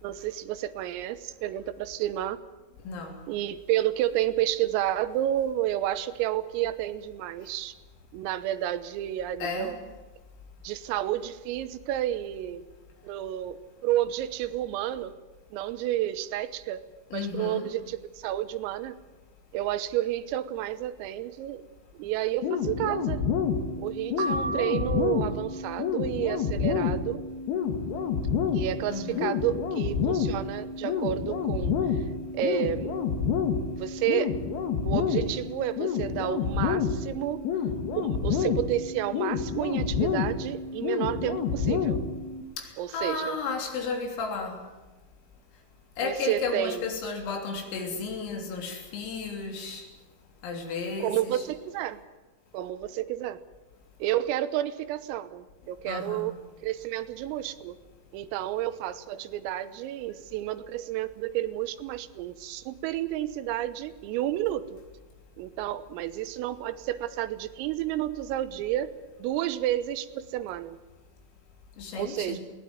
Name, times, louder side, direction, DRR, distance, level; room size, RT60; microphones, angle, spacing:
voice 1, 0.0-2.4 3.3-7.8 8.1-9.8 10.6-12.7 13.0-15.2 15.5-16.8 17.1-19.0 19.5-21.6 22.0-23.3 23.8-27.2 28.5-32.0 32.3-32.9 33.8-34.3 34.8-37.5 37.9-42.0 42.8-43.4 46.0-46.9 51.0-52.0 52.5-53.4 54.0-57.8 58.1-64.8 65.4-68.9 69.2-70.8 71.9-72.4, right 13 dB, 85° right, 12 dB, 3.7 m, -30 dB
voice 2, 2.9-3.2 9.4-9.8 17.1-17.7 28.9-29.3 42.6-44.6 46.0-49.8 50.4-51.4 55.9-56.3 71.8-72.4, left 4 dB, 85° left, 3 dB, 6.0 m, -33 dB
sound 1, 22.4-42.4, left 6 dB, 60° left, 3.1 m, -29 dB
sound 2, 24.2-25.5, right 2 dB, 70° right, 3.8 m, -33 dB
21.5 x 18.5 x 9.5 m, 1.2 s
omnidirectional pair, 5.9 m